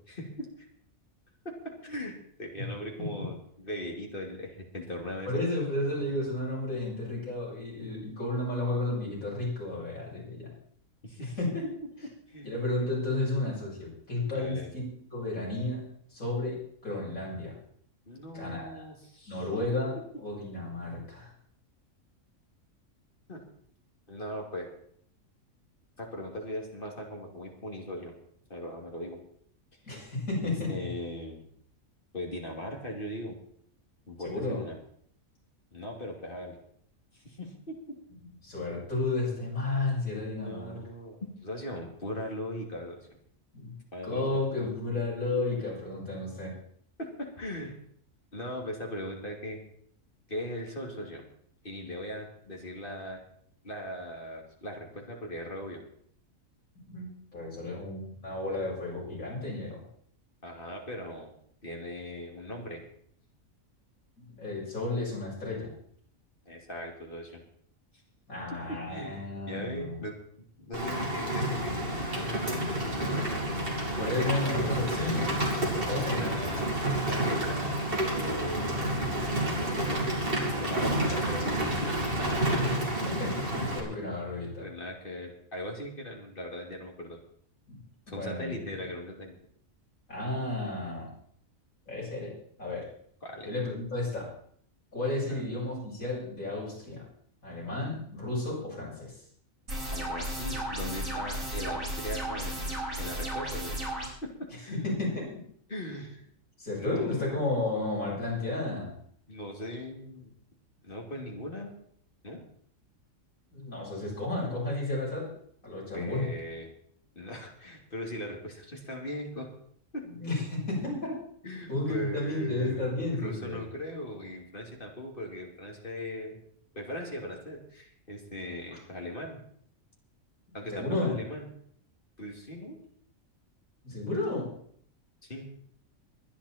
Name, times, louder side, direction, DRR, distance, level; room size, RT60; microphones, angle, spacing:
voice 1, 0.1-0.7 1.4-5.3 11.0-11.4 12.0-12.5 14.3-14.7 18.1-19.5 23.3-23.4 24.1-24.7 26.0-28.1 28.5-29.2 30.4-31.5 32.1-33.4 34.1-34.8 35.7-36.6 37.1-38.0 40.3-43.1 43.9-44.7 47.0-47.8 48.3-49.6 50.3-51.2 51.6-53.2 53.6-55.8 60.4-61.3 61.6-62.8 66.4-67.4 68.5-71.7 72.1-73.7 74.0-74.2 76.0-77.8 78.1-78.7 79.2-79.9 80.6-82.1 84.6-87.2 88.1-89.4 93.2-93.5 95.3-95.5 99.9-103.8 104.2-104.8 105.7-106.1 106.8-107.3 107.9-108.2 109.3-110.3 110.8-111.7 112.2-112.4 115.9-116.7 117.1-119.5 119.9-120.1 121.4-126.4 126.7-129.4 130.5-131.5 132.2-132.8 135.2-135.5, equal, 40° left, 0 dB, 3.2 m, -39 dB
voice 2, 5.2-10.5 11.4-11.6 12.4-15.8 16.1-17.6 18.3-18.8 19.3-21.3 29.8-30.7 34.2-34.6 38.4-40.8 43.5-43.7 44.0-46.5 56.9-59.8 64.2-65.7 68.3-70.0 74.0-75.4 75.7-76.2 82.6-84.7 87.7-87.8 88.1-88.6 90.1-91.1 91.9-92.3 92.6-92.9 93.5-94.3 94.9-97.0 97.4-99.1 104.7-105.4 106.6-108.9 113.5-115.3 115.6-116.3 120.0-121.2 121.7-123.6 130.7-131.1 133.8-134.5, left 2 dB, 80° left, -5 dB, 7.9 m, -32 dB
Rain, 70.7-83.8, right 1 dB, 40° right, 3.2 m, -30 dB
sound 1, 99.7-104.1, right 1 dB, 75° right, 6.0 m, -34 dB
23.5 x 10.0 x 4.4 m, 0.63 s
omnidirectional pair, 1.4 m